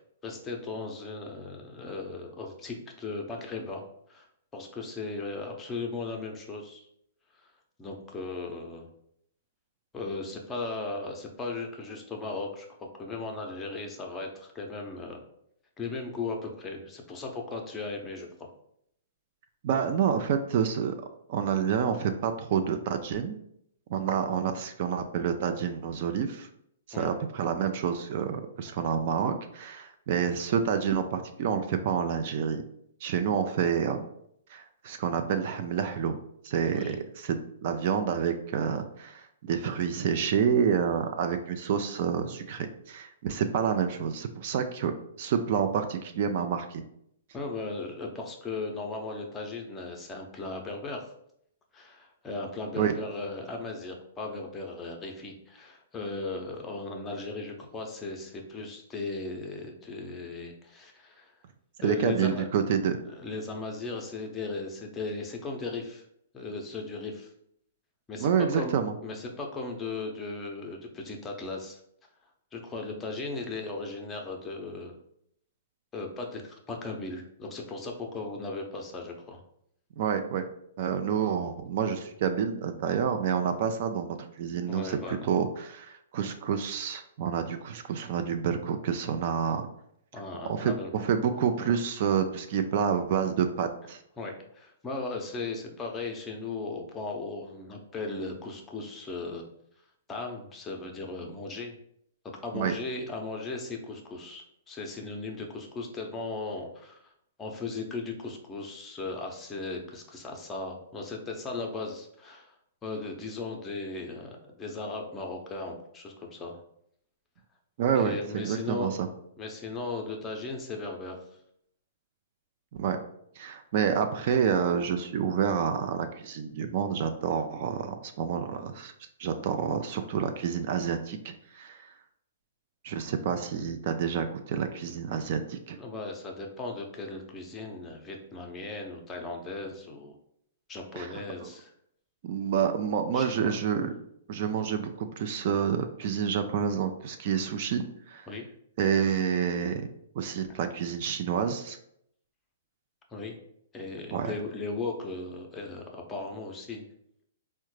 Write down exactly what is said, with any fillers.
rester dans une euh, optique de maghrébin, parce que c'est absolument la même chose. Donc, euh, euh, c'est pas, c'est pas ju- que juste au Maroc. Je crois que même en Algérie, ça va être les mêmes, euh, les mêmes goûts à peu près. C'est pour ça pourquoi tu as aimé, je crois. Ben non, en fait, euh, ce- en Algérie, on fait pas trop de tagine. On a, on a ce qu'on appelle le tagine aux olives. C'est à peu Ouais. près la même chose que, que ce qu'on a au Maroc. Mais ce tagine en particulier, on le fait pas en Algérie. Chez nous, on fait euh, ce qu'on appelle le hamlahlo. C'est, Oui. c'est de la viande avec euh, des fruits séchés, euh, avec une sauce euh, sucrée. Mais c'est pas la même chose. C'est pour ça que ce plat en particulier m'a marqué. Ouais, ouais, euh, parce que normalement, le tagine, euh, c'est un plat berbère. Euh, Un plat Oui, berbère euh, amazigh, pas berbère euh, rifi. Euh, en Algérie, je crois, c'est c'est plus des, des c'est les euh, les Kabyles du Ama- côté de. les Amazirs, c'est des c'est des c'est comme des rifs, euh, ceux du Rif. Mais Oui, c'est pas comme exactement. mais c'est pas comme de de de Petit Atlas. Je crois le tagine, il est originaire de euh, pas de, pas kabyle. Donc c'est pour ça pourquoi vous n'avez pas ça, je crois. Ouais, ouais. Euh, nous, on- moi, je suis kabyle euh, d'ailleurs, mais on n'a pas ça dans notre cuisine. Nous, Ouais, c'est voilà. plutôt couscous. On a du couscous, on a du berkoukes, on a, on Ah, fait, la même. on fait beaucoup plus euh, tout ce qui est plat à base de pâtes. Ouais. Moi, c'est c'est pareil chez nous au point où on appelle couscous euh, tam, ça veut dire euh, manger. Donc à Oui, manger, à manger, c'est couscous. C'est synonyme de couscous tellement on, on faisait que du couscous euh, assez, qu'est-ce que ça, ça. Non, c'était ça la base, euh, de- disons des euh, des Arabes marocains ou quelque chose comme ça. ouais, ouais, Mais c'est mais exactement sinon, ça. mais sinon le tagine c'est berbère. Ouais. Mais après, euh, je suis ouvert à, à la cuisine du monde. J'adore, euh, en ce moment, euh, j'adore euh, surtout la cuisine asiatique. Je sais pas si tu as déjà goûté la cuisine asiatique. Ah bah, ça dépend de quelle cuisine, vietnamienne ou thaïlandaise ou japonaise, Bah, moi, moi, je, chinoise. je, je mangeais beaucoup plus euh, cuisine japonaise, donc tout ce qui est sushi, Oui, et aussi de la cuisine chinoise. oui. Et Ouais, les, les wok, euh, euh, apparemment aussi.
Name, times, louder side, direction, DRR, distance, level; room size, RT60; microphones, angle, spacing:
voice 1, 0.2-3.8 4.1-4.3 4.5-6.9 7.8-8.9 9.9-12.7 13.0-15.2 15.8-18.5 26.9-27.1 36.7-37.0 47.3-51.1 51.7-61.3 61.8-62.5 63.2-66.0 66.3-67.3 68.1-71.8 72.5-74.9 75.9-79.4 84.7-85.3 90.1-90.9 94.2-99.4 100.1-101.7 102.4-107.1 107.4-112.6 112.8-116.6 117.9-119.0 119.4-121.2 135.8-140.1 140.7-141.7 143.1-143.6 148.3-148.5 153.1-153.4 153.7-156.9, left 3 dB, 15° left, 1 dB, 0.6 m, -37 dB
voice 2, 19.6-21.0 21.3-23.4 23.9-26.5 26.9-32.6 33.0-34.0 34.5-36.2 36.4-46.8 52.7-53.0 61.8-63.0 68.2-68.9 80.0-80.5 80.8-89.7 90.5-94.0 102.5-102.7 117.8-119.1 122.7-123.0 123.4-128.9 129.2-131.9 132.8-135.8 141.0-141.1 141.4-141.5 142.2-143.9 144.3-148.3 148.8-149.9 150.1-151.8 154.1-154.3, right 7 dB, 50° right, 7 dB, 0.3 m, -28 dB
3.6 x 2.1 x 3.1 m, 0.72 s
hypercardioid pair, 135°, 0 cm